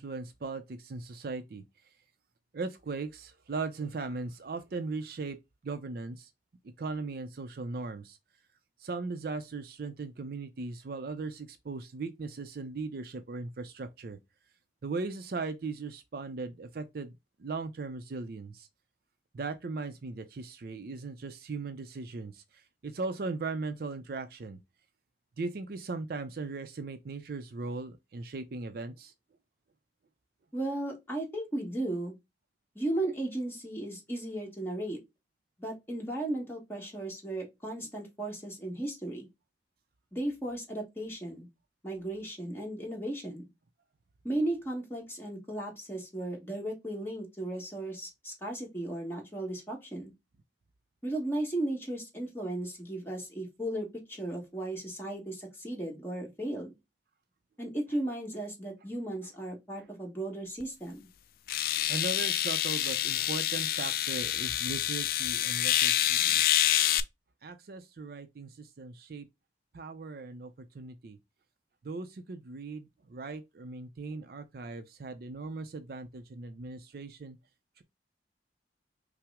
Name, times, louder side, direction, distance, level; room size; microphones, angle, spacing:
voice 1, 0.0-1.6 2.5-5.4 5.6-6.3 6.8-8.2 8.8-14.2 14.8-17.1 17.4-18.7 19.3-24.6 25.4-29.1 61.8-66.4 67.4-69.3 69.7-71.2 71.8-77.4 77.8-77.9, right 3 dB, 55° right, 0.4 m, -38 dB
voice 2, 30.5-32.1 32.7-35.0 35.6-39.3 40.1-41.5 41.8-43.5 44.2-50.1 51.0-56.7 57.6-61.0, right 1 dB, 15° left, 1.3 m, -35 dB
sound 1, 60.6-60.7 61.5-67.0, left 12 dB, 55° left, 0.3 m, -27 dB
5.7 x 2.0 x 3.5 m
head